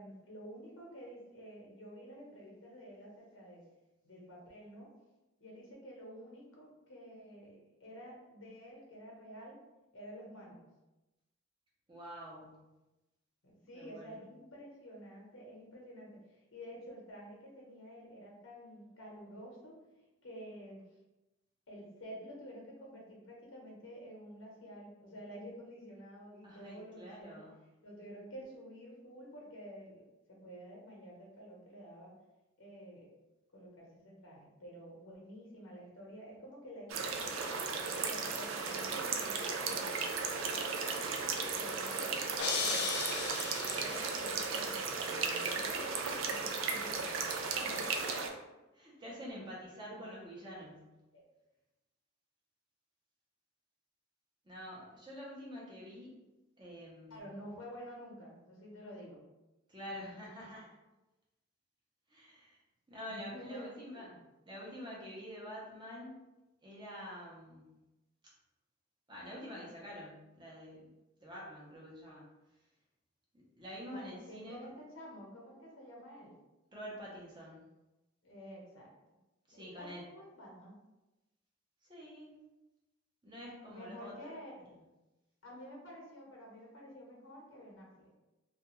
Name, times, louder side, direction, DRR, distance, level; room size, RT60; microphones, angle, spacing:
voice 1, 0.0-3.7 4.0-4.9 5.4-9.6 9.9-10.6 13.4-19.8 20.2-20.8 21.7-27.4 27.8-32.1 32.6-33.1 33.5-37.5 37.9-40.1 40.5-42.2 42.6-43.0 43.7-47.1 47.5-48.3 49.8-50.0 51.1-51.2 57.1-59.2 59.9-60.0 63.1-64.2 73.8-76.4 78.2-78.9 79.5-80.7 83.7-84.6 85.4-88.1, equal, 85° left, -2 dB, 0.9 m, -50 dB
voice 2, 11.9-12.7 13.6-14.2 26.4-27.5 47.5-48.3 48.7-51.0 54.4-56.1 56.6-57.3 59.7-60.7 62.1-62.6 62.9-64.1 64.5-66.2 66.6-67.7 69.1-70.9 71.2-72.3 73.3-74.6 76.7-77.6 79.5-80.0 81.9-82.4 83.2-84.3 84.7-84.8, equal, 25° right, -5 dB, 0.7 m, -47 dB
sound 1, 36.9-48.3, right 4 dB, 75° right, 0.3 m, -35 dB
sound 2, 42.4-44.5, left 5 dB, 55° left, 0.3 m, -36 dB
2.4 x 2.2 x 3.0 m, 1.0 s
head